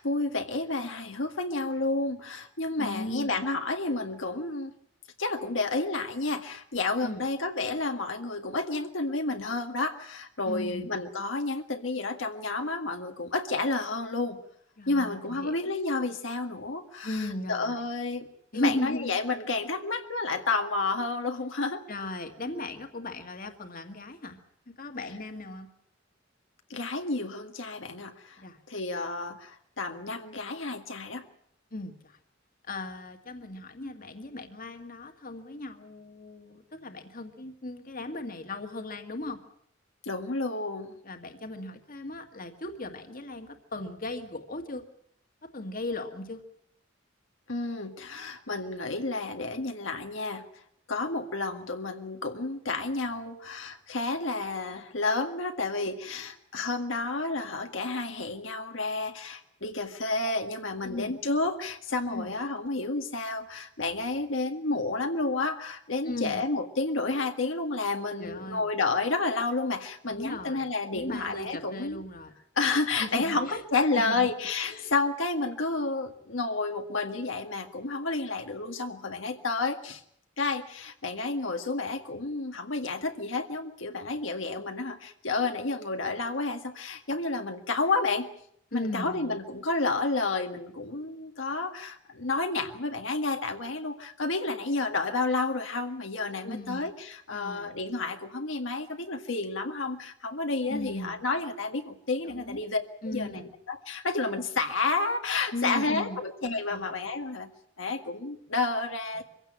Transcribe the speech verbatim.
vui vẻ và hài hước với nhau luôn. Nhưng mà nghe Ừm. bạn hỏi thì mình cũng chắc là cũng để ý lại nha, dạo gần Ừm. đây có vẻ là mọi người cũng ít nhắn tin với mình hơn đó, rồi Ừm. mình có nhắn tin cái gì đó trong nhóm á, mọi người cũng ít trả lời hơn luôn, nhưng mà mình Rồi, cũng mình hông có biết hiểu. lý do vì sao nữa. Ừm, Trời rồi. ơi, bạn nói như vậy mình càng thắc mắc với lại tò mò hơn luôn á. Rồi, đám bạn đó của bạn là đa phần là con gái hả? Hay có bạn nam nào hông? Gái nhiều hơn trai bạn ạ, Rồi. thì, ờ, tầm năm gái, hai trai đó. Ừm, rồi. Ờ, cho mình hỏi nha, bạn với bạn Lan đó thân với nhau tức là bạn thân cái, ưm, cái đám bên này lâu hơn Lan, đúng hông? Đúng luôn. Rồi bạn cho mình hỏi thêm á, là trước giờ bạn với Lan có từng gây gổ chưa? Có từng gây lộn chưa? Ừm, mình nghĩ là để nhìn lại nha, có một lần tụi mình cũng cãi nhau khá là lớn đó, tại vì hôm đó là hở cả hai hẹn nhau ra đi cà phê nhưng mà mình Ừm. đến trước, xong rồi Ừm. á hổng hiểu làm sao bạn ấy đến muộn lắm luôn á, đến Ừm. trễ một tiếng rưỡi, hai tiếng luôn, làm Trời mình ơi! ngồi đợi rất là lâu luôn mà mình Đúng nhắn tin hay rồi, là uống điện ba thoại ly bạn ấy cà phê cũng luôn rồi. bạn ấy hổng có trả lời. Xong cái mình cứ ngồi một mình như vậy mà cũng hông có liên lạc được luôn, xong một hồi bạn ấy tới, cái bạn ấy ngồi xuống bạn ấy cũng hổng có giải thích gì hết, giống kiểu, bạn ấy ghẹo ghẹo mình á hả: "Trời ơi, nãy giờ ngồi đợi lâu quá ha." Xong giống như là mình cáu á bạn, mình cáu thì mình Ừm. cũng có lỡ lời, mình cũng có nói nặng với bạn ấy ngay tại quán luôn: "Có biết là nãy giờ đợi bao lâu rồi hông? Mà giờ này mới tới, Ừm, ờ, rồi. điện thoại cũng hổng nghe máy, có biết là phiền lắm hông? Hổng có đi á thì hả, Ừm. nói cho người ta biết một tiếng để người ta Đúng, đi về, chứ giờ này ừm. mới tới." Nói chung là mình xả xả Ừm, hết ừm, một tràng vào ừm. mặt bạn ấy luôn, bạn ấy cũng đơ ra.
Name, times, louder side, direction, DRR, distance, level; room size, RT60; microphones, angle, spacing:
voice 1, 0.0-4.7 5.2-14.4 14.9-18.3 18.5-21.8 26.7-31.2 40.0-41.0 47.5-50.6 50.9-72.0 72.6-80.0 80.4-88.3 88.7-107.5 107.8-109.2, left 3 dB, 80° left, 5 dB, 1.9 m, -30 dB
voice 2, 2.8-3.4 7.0-7.2 10.5-10.9 14.8-15.7 17.0-17.8 18.5-19.1 21.9-24.4 24.7-25.7 28.4-28.6 31.7-32.2 32.7-39.4 41.0-44.9 45.4-46.4 60.8-61.2 62.1-62.3 66.0-66.4 68.2-68.6 70.0-72.3 73.0-73.6 73.9-74.3 74.7-74.9 88.7-89.4 96.4-96.9 97.3-97.7 100.7-101.2 102.2-102.6 103.0-103.5 105.5-106.2 106.7-106.9, left 2 dB, 45° left, 6 dB, 2.0 m, -37 dB
24.5 x 16.0 x 8.9 m, 0.70 s
head